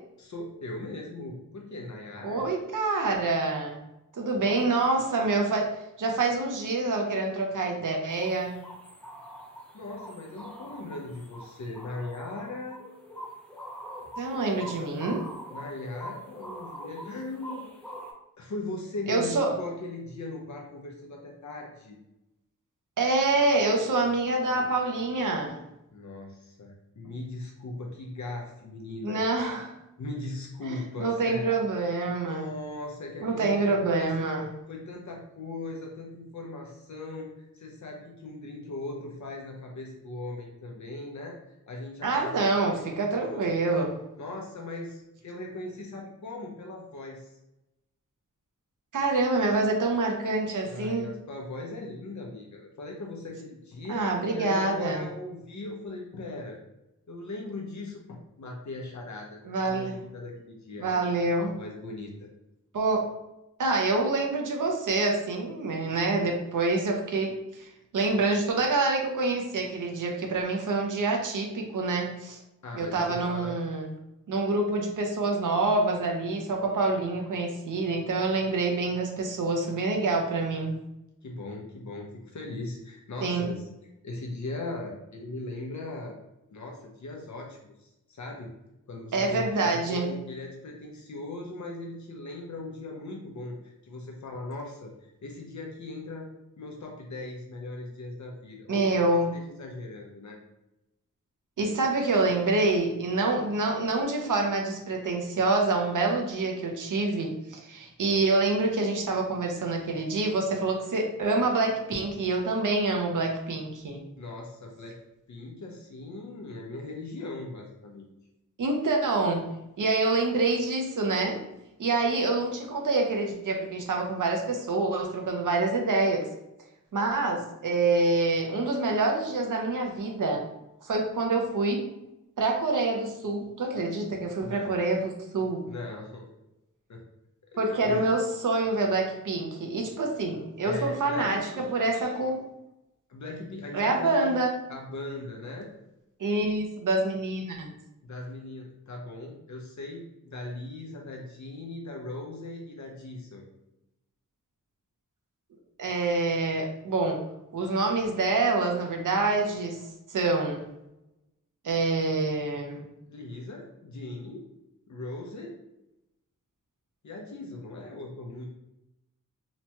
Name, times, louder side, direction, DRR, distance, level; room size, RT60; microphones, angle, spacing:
voice 1, 0.2-2.5 4.4-4.7 9.7-12.9 15.5-17.7 18.4-22.0 25.9-29.2 30.0-31.5 32.2-34.4 34.7-41.4 41.7-43.9 44.2-47.4 50.7-56.6 57.1-61.1 61.4-62.3 72.6-73.5 81.2-83.7 84.0-86.2 86.5-87.9 88.2-88.5 88.9-96.3 96.6-100.4 114.2-115.0 115.3-118.1 134.4-134.7 135.7-136.3 136.9-137.0 137.5-138.2 140.6-142.3 143.1-144.4 144.7-145.7 148.0-153.5 163.1-164.5 164.9-165.6 167.0-168.5, left 2 dB, 60° left, 0 dB, 0.6 m, -39 dB
voice 2, 2.2-3.8 4.1-8.6 14.2-15.2 19.1-19.5 23.0-25.6 29.0-29.7 30.7-32.5 33.2-34.5 42.0-43.9 48.9-51.1 53.9-55.0 59.5-60.0 60.8-61.5 62.7-63.1 63.6-72.4 72.7-73.9 74.3-80.7 83.2-83.5 89.1-90.1 98.7-99.3 101.6-114.0 118.6-119.4 119.8-121.4 121.8-126.3 126.9-130.5 130.8-131.8 132.4-135.6 137.6-142.4 143.7-144.5 146.2-147.7 155.8-157.2 157.5-159.8 160.1-160.7 161.6-162.8, right 3 dB, 70° right, 1 dB, 0.6 m, -26 dB
sound 1, 8.1-18.1, equal, 5° left, 0.5 m, -44 dB
2.9 x 2.2 x 2.8 m, 0.88 s
wide cardioid pair, 90°, 33 cm